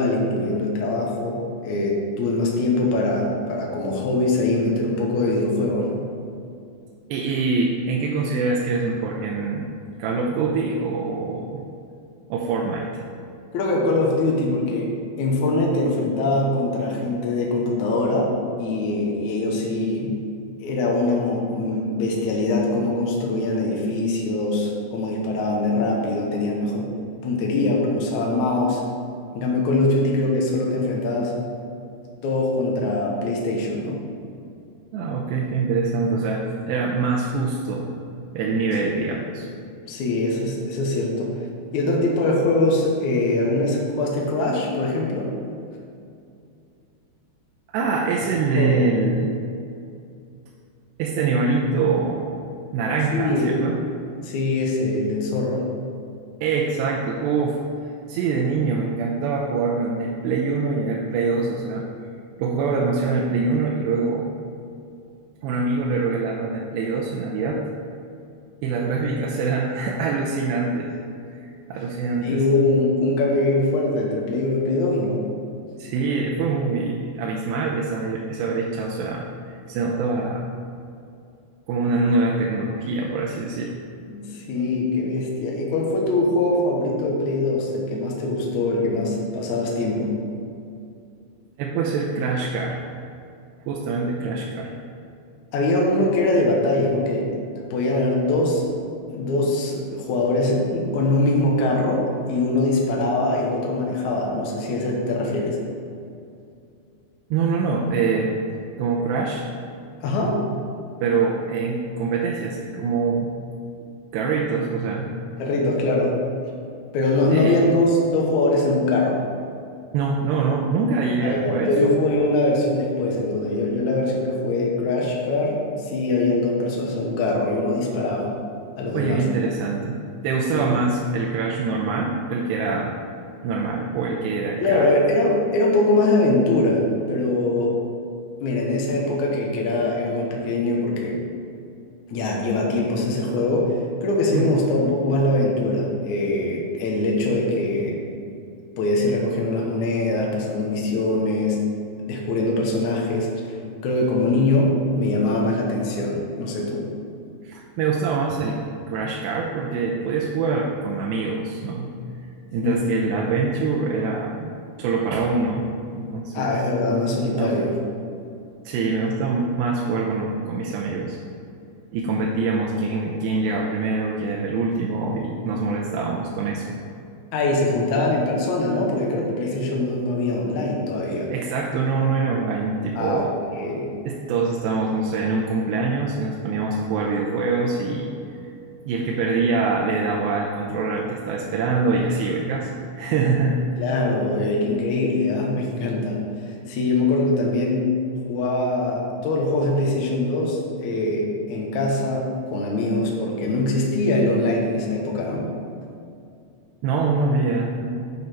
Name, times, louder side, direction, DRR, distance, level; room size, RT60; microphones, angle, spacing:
voice 1, 0.0-6.0 13.5-20.1 20.6-26.9 27.2-28.8 29.3-31.4 32.2-34.0 38.8-38.9 39.9-41.3 41.7-45.3 48.5-48.9 53.1-53.5 54.2-55.7 71.7-71.8 72.2-75.2 84.1-90.1 95.5-97.3 97.5-98.7 99.1-105.6 110.0-110.4 115.4-116.2 116.9-119.2 121.2-128.3 128.8-129.2 130.5-130.7 134.6-137.8 138.4-141.2 142.1-148.0 148.8-151.6 152.1-153.5 153.8-156.8 162.6-162.9 166.3-167.7 177.3-181.3 182.9-183.3 183.6-183.9 193.8-196.2 196.4-197.8 198.3-202.2 202.5-205.5, left 2 dB, 75° left, -1 dB, 1.7 m, -22 dB
voice 2, 7.1-9.7 10.0-11.6 12.3-12.9 34.9-37.9 38.3-39.5 47.7-49.4 51.0-52.4 52.7-53.9 56.4-57.6 58.1-61.9 62.4-64.3 65.4-67.6 68.6-70.9 71.4-72.4 75.8-80.4 81.7-83.7 84.6-84.7 91.6-92.8 93.7-94.7 107.3-108.3 108.8-109.5 111.0-113.3 114.1-115.1 117.3-117.5 119.9-121.9 128.9-130.0 130.2-132.9 133.4-134.9 144.3-144.6 157.4-158.6 158.9-161.9 162.5-164.5 164.8-166.6 167.3-167.6 168.7-171.2 171.9-176.8 181.3-183.3 184.0-188.4 188.8-192.7 193.0-193.6 206.8-207.9, right 4 dB, 80° right, -2 dB, 2.7 m, -24 dB
9.4 x 5.8 x 4.5 m, 2.5 s
omnidirectional pair, 5.2 m